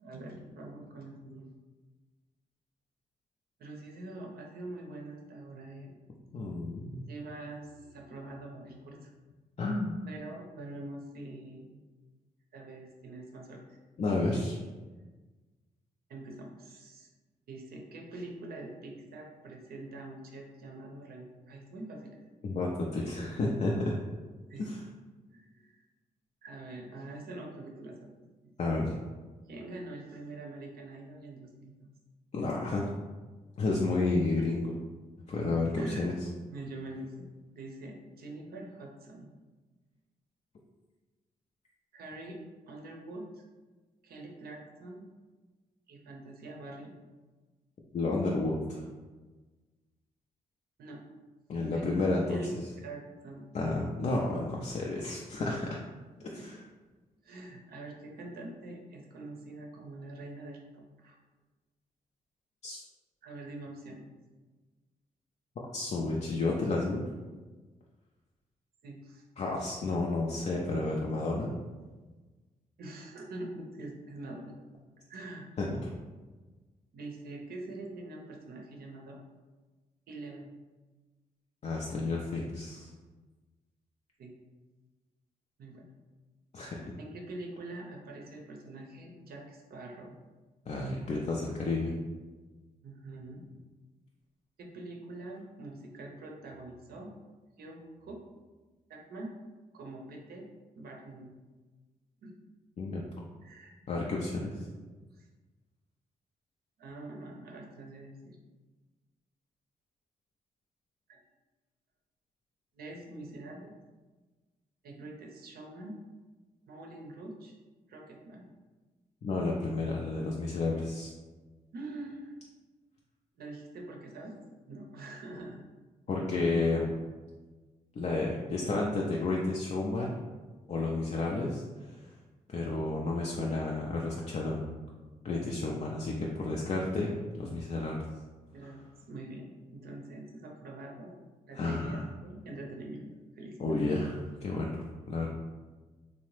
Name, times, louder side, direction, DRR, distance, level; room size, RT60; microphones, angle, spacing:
voice 1, 0.0-1.5 3.6-6.0 7.1-9.1 10.1-11.8 12.5-13.8 14.3-14.5 16.1-17.1 17.5-22.2 24.5-24.7 25.3-25.9 26.4-28.1 28.4-28.5 29.4-31.9 34.3-34.5 35.8-36.2 36.5-37.3 37.6-39.3 41.9-42.4 42.7-43.4 44.0-45.0 45.9-47.0 50.8-51.0 51.7-51.9 52.3-52.5 52.8-53.5 56.2-56.4 57.2-61.2 63.2-64.1 68.8-69.2 72.8-74.5 75.1-75.5 76.9-79.2 80.1-80.6 84.2-84.3 85.6-85.9 87.0-90.2 92.8-93.5 94.6-97.1 97.6-98.2 98.9-99.3 99.7-100.5 100.8-101.3 102.2-102.3 103.4-103.8 104.5-104.8 105.1-105.3 106.8-108.4 111.1-111.2 112.7-113.7 114.8-115.9 116.7-117.5 117.9-118.5 121.7-122.4 123.4-124.3 124.7-125.6 138.5-141.2 141.5-143.8, right 2 dB, 65° right, 0 dB, 0.6 m, -45 dB
voice 2, 6.3-7.0 9.6-10.0 14.0-14.6 22.4-23.9 24.6-24.8 28.6-28.9 32.3-32.9 33.6-34.7 35.3-36.1 47.9-48.8 51.5-52.5 53.5-55.8 56.2-56.6 62.6-62.8 65.7-67.0 69.4-71.5 75.6-75.8 81.6-82.9 86.5-86.9 90.7-91.9 102.8-103.0 103.9-104.6 119.2-121.1 126.1-126.9 127.9-130.1 130.7-132.1 132.5-134.8 135.2-138.1 138.6-138.7 141.5-142.1 143.6-145.3, left 2 dB, 45° left, -2 dB, 0.4 m, -31 dB
2.7 x 2.0 x 3.1 m, 1.3 s
supercardioid pair, 55°, 17 cm